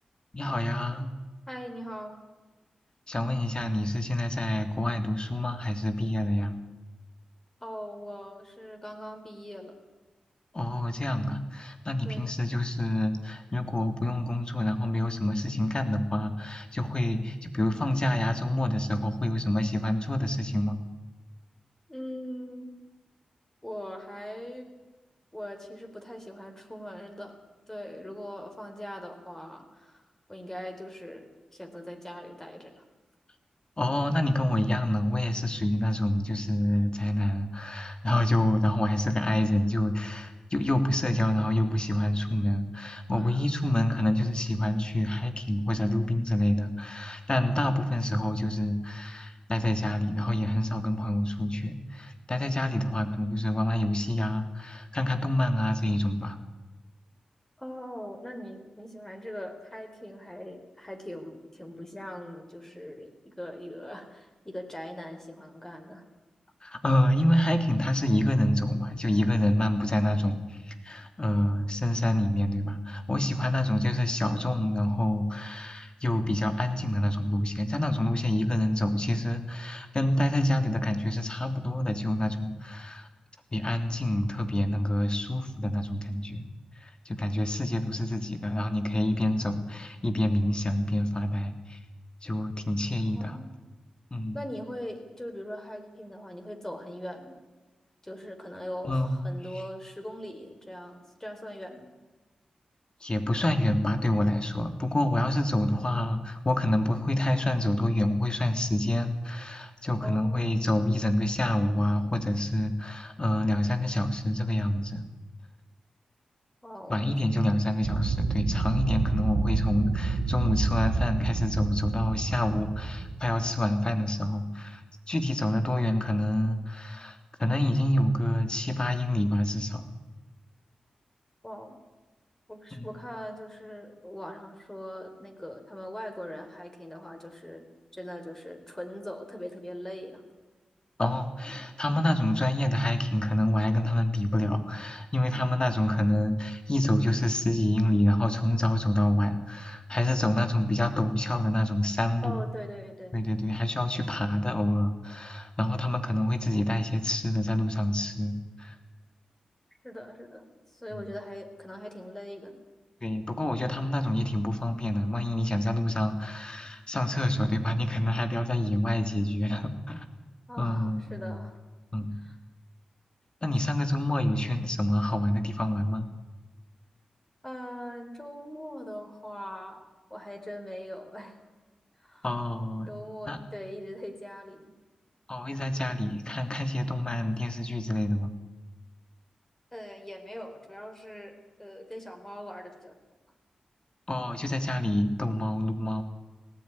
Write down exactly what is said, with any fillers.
你好呀，嗨，你好。想问一下，你是现在在国外读书吗？还是毕业了呀？哦，我是刚刚毕业了。哦，这样啊，那你平对。时就是如果不用工作，然后没有什么事情干的话，就会就比如放假呀、周末的时候，会有什么喜欢做的事情吗？嗯，我还我其实不太喜欢出门的。对，如果放假的话，我应该就是选择在家里待着。哦，那你跟我一样呢，我也是属于那种就是宅男，然后就然后我还是个 i 人，就又又不社交，然后又不喜欢出门。我唯一出门可能就是喜欢去 hiking 或者溜冰之类的，但大部分时候就是待在家里，然后也很少跟朋友出去。待在家里的话，可能就是玩玩游戏呀、看看动漫啊这一种吧。哦，那你你喜欢这个 hiking 还还挺挺不像就是一个一个一个宅男喜欢干的。呃，因为 hiking 它是一个人走嘛，就一个人漫步在那种呃深山里面，对吧？我喜欢那种就是小众，然后又比较安静的那种路线。在那种路线一个人走，其实跟待在家里的感觉是差不多的，就那种特别安静、特别那个舒服的那种感觉，就感觉世界都是自己的，然后你可以一边走一边冥想，一边发呆，就挺惬意的。哦，那嗯。你会就是比如说 hiking 的话，你会走很远吗？就是可能有嗯，很多十公里这样，这样算远吗？也不算远吧，对我来说。不过我要是走的话，我可能不会太算走多远，我会算时间，就可能会哦。走一整个下午啊，或者是呃两三个小时这个样子。晚一哦。点就两三个小时，对，长一点可能我会从中午吃完饭开始走，走到下午快要吃晚饭的时候。具体走了多远，可能可能已经有个七八英里吧，至少。哦，我是我嗯。看就是网上说那个他们外国人 hiking 的话，就是真的就是纯走，特别特别累啊。哦，他们那种专业的 hiking 可能我还跟他们比不了，因为他们那种可能一走就是十几英里，然后从早走到晚，还是走那种比较陡峭的那种山路。哦，对对对。对对对，还需要去爬的偶尔，然后他们可能会自己带一些吃的在路上吃。是的，是的，所以我觉得还可能还挺累的。对，不过我觉得他们那种也挺不方便的，万一你想在路上上厕所，对吧？你可能还得要在野外解决。啊，嗯是的。嗯，那你上个周末有去什么好玩的地方玩吗？嗯，周末的话我还真没有哎。哦，周末那对一直在家里。哦，会在家里看看些动漫、电视剧之类的吗？呃，也没有，主要是呃跟小猫玩的比较多。哦，就在家里逗猫、撸猫。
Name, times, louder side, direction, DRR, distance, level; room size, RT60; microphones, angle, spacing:
voice 1, 0.3-1.1 3.1-6.5 10.5-20.8 33.8-56.4 66.6-83.1 83.5-86.4 86.8-91.8 92.2-93.4 94.1-94.4 98.9-99.3 103.0-115.0 116.9-124.8 125.1-129.9 132.7-132.9 141.0-152.4 153.1-158.8 160.9-161.1 163.0-170.0 170.6-171.4 171.9-172.2 173.4-176.1 182.2-182.9 183.3-183.4 185.3-188.3 194.1-196.0, left 1 dB, 35° left, 7 dB, 3.1 m, -27 dB
voice 2, 1.5-2.2 7.6-9.7 12.0-12.4 21.9-22.8 23.6-24.7 25.3-27.3 27.7-32.8 43.2-43.4 57.6-66.0 93.2-93.5 94.3-97.4 98.0-102.0 110.0-110.6 116.6-117.0 131.4-131.8 132.5-137.6 137.9-140.2 152.2-153.2 159.8-162.5 170.5-171.6 172.1-172.4 177.4-179.8 180.1-181.4 182.0-182.3 182.9-184.7 189.7-193.0, equal, 20° left, 4 dB, 4.3 m, -41 dB
sound 1, 117.8-123.6, right 4 dB, 85° right, 1.8 m, -29 dB
18.0 x 15.0 x 9.9 m, 1.2 s
supercardioid pair, 40°, 3 cm